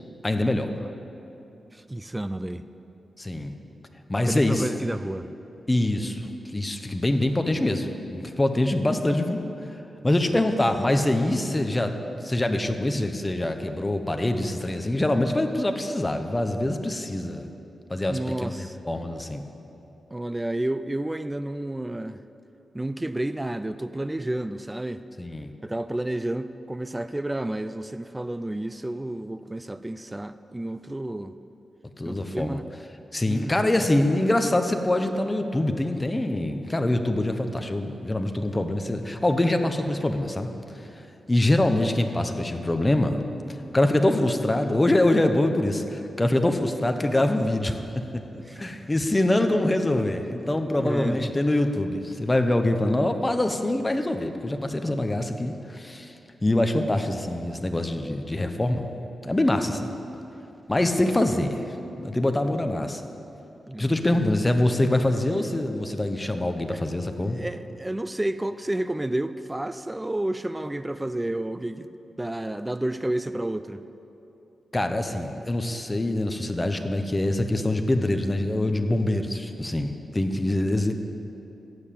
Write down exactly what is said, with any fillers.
ainda melhor. Insano daí. Sim. Mas é isso. Aqui da rua. Isso. Isso fica bem, bem potente mesmo. Potente bastante. Mas eu te perguntar, mas aí você já, você já mexeu com isso? Você já quebrou paredes, esses trem assim? Geralmente vai precisar. Às vezes precisa fazer as pequenas reformas assim. Olha, eu, eu ainda não, não quebrei nada. Eu tô planejando, sabe? Sim. Eu tava planejando começar a quebrar, mas você me falando isso, eu vou começar a pensar em outro... Outra forma. Sim, cara, e assim, engraçado, você pode estar no YouTube, tem, tem, cara, o YouTube hoje é fantástico, eu geralmente estou com um problema, você, alguém já passou por esse problema, sabe? E geralmente quem passa por esse tipo de problema, o cara fica tão frustrado, hoje é, hoje é bom por isso, o cara fica tão frustrado que ele grava um vídeo, ensinando como resolver, então provavelmente é. tem no YouTube, você vai ver alguém falando, não, faz assim que vai resolver, porque eu já passei por essa bagaça aqui, e eu acho fantástico, assim, esse negócio de, de, de reforma, é bem massa, assim, mas tem que fazer. Tem que botar a mão na massa. Eu estou te perguntando, se é você que vai fazer ou se você vai chamar alguém para fazer essa coisa? É, eu não sei qual que você recomenda, eu que faça ou chamar alguém para fazer, ou alguém que dá, dá dor de cabeça para outra? Cara, assim, eu não sei né, na sociedade como é que é essa questão de pedreiros, né, ou de bombeiros, assim, tem que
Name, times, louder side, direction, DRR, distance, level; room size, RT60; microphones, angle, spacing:
voice 1, 0.2-0.7 3.2-3.5 4.1-4.7 5.7-9.4 10.0-11.9 12.2-17.5 17.9-18.5 18.8-19.5 25.2-25.5 32.0-32.6 33.1-40.9 41.3-43.2 43.5-48.2 48.6-58.9 59.2-59.9 60.7-63.0 63.8-67.4 74.7-80.9, left 1 dB, 15° left, 6 dB, 0.9 m, -24 dB
voice 2, 1.7-2.6 4.3-5.3 10.3-10.4 18.1-18.8 20.1-22.2 22.7-25.0 25.6-31.3 32.0-32.7 33.2-33.7 48.4-48.9 50.8-51.3 59.7-59.8 63.7-64.5 66.7-66.8 67.3-71.9 72.2-73.8 80.3-80.6, right 1 dB, 15° right, 12 dB, 0.4 m, -31 dB
15.5 x 7.2 x 8.6 m, 2.9 s
wide cardioid pair, 115°, 0 cm